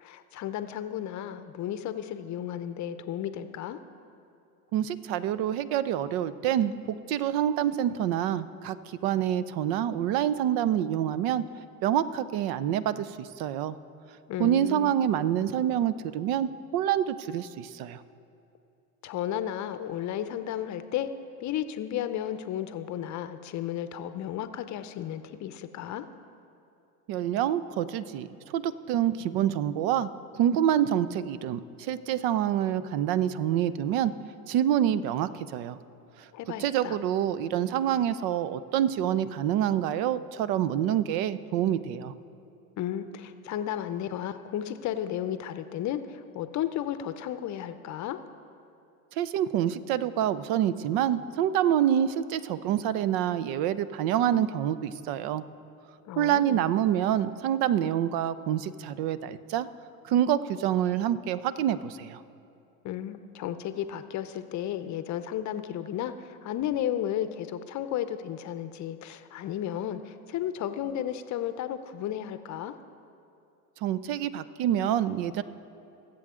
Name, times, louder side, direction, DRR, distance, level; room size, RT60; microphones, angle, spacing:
voice 1, 0.0-3.8 14.3-14.9 19.0-21.1 21.4-26.1 36.3-37.0 42.8-48.2 56.1-56.6 62.8-72.7, left 10 dB, 40° left, 11 dB, 0.7 m, -33 dB
voice 2, 4.7-11.4 11.8-13.8 14.4-18.0 27.1-30.1 30.4-34.1 34.5-35.8 36.2-36.3 36.6-42.1 49.1-55.4 56.2-59.7 60.0-62.2 73.8-75.4, right 10 dB, 55° right, 15 dB, 0.7 m, -27 dB
22.5 x 7.8 x 3.7 m, 2.7 s
hypercardioid pair, 85°, 44 cm